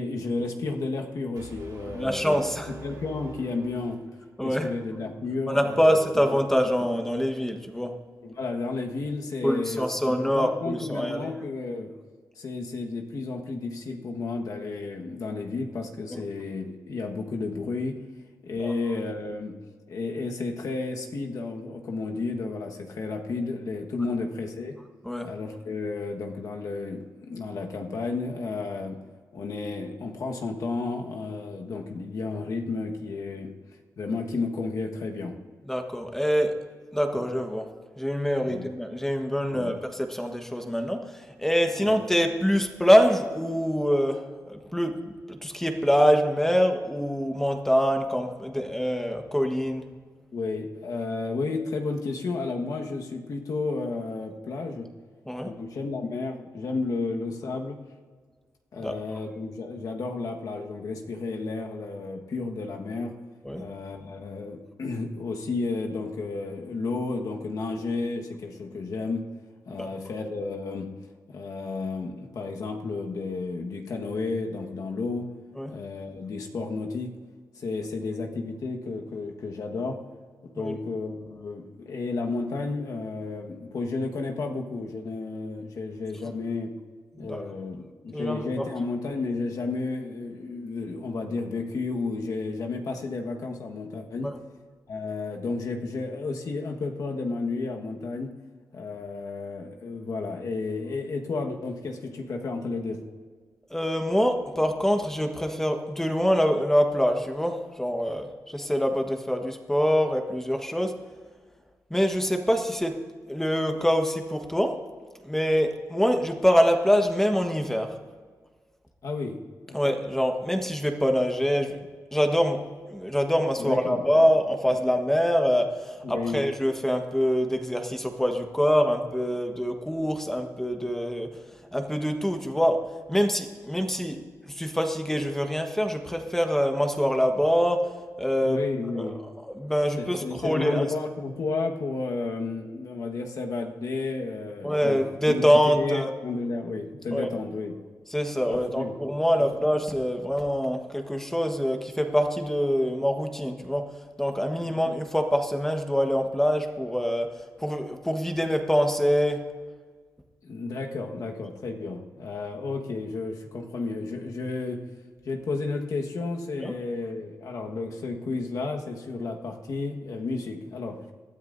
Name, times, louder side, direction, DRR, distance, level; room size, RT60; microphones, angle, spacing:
voice 1, 0.0-2.4 2.7-4.0 4.4-6.3 8.2-11.9 12.4-18.0 18.4-19.6 19.9-24.8 25.2-29.0 29.3-33.5 34.0-35.3 37.1-37.2 38.4-38.7 39.5-39.8 41.8-42.0 50.3-54.9 55.4-57.8 58.7-63.1 63.5-69.2 69.7-70.9 71.3-75.3 75.7-77.1 77.6-80.0 80.6-86.7 87.2-94.3 94.9-98.3 98.7-103.0 119.0-119.4 119.7-119.8 123.6-124.1 124.7-124.8 126.0-126.4 138.4-139.2 140.0-147.8 148.5-149.0 149.4-149.5 160.4-164.8 165.2-171.0, left 3 dB, 70° left, 2 dB, 1.4 m, -32 dB
Brass instrument, 1.4-4.4, right 2 dB, 85° right, 2.5 m, -45 dB
voice 2, 1.9-2.7 4.4-4.7 5.5-7.9 9.4-11.3 18.6-18.7 25.0-25.3 35.7-36.5 36.9-37.7 38.0-45.0 45.3-49.8 55.3-55.5 58.8-58.9 63.4-63.7 69.7-69.9 75.6-75.7 80.6-80.8 87.3-87.4 88.1-88.7 94.2-94.3 103.7-111.0 111.9-113.0 113.3-114.8 115.2-117.9 119.7-121.8 122.1-122.6 122.9-125.8 126.1-131.3 131.7-132.8 133.1-134.2 134.5-137.9 138.2-138.6 138.9-139.1 139.6-140.8 144.6-146.1 147.1-147.3 148.1-153.9 154.2-157.3 157.6-159.4 166.6-166.7, equal, 5° left, 4 dB, 1.3 m, -25 dB
20.5 x 13.0 x 2.7 m, 1.5 s
wide cardioid pair, 120°, 6 cm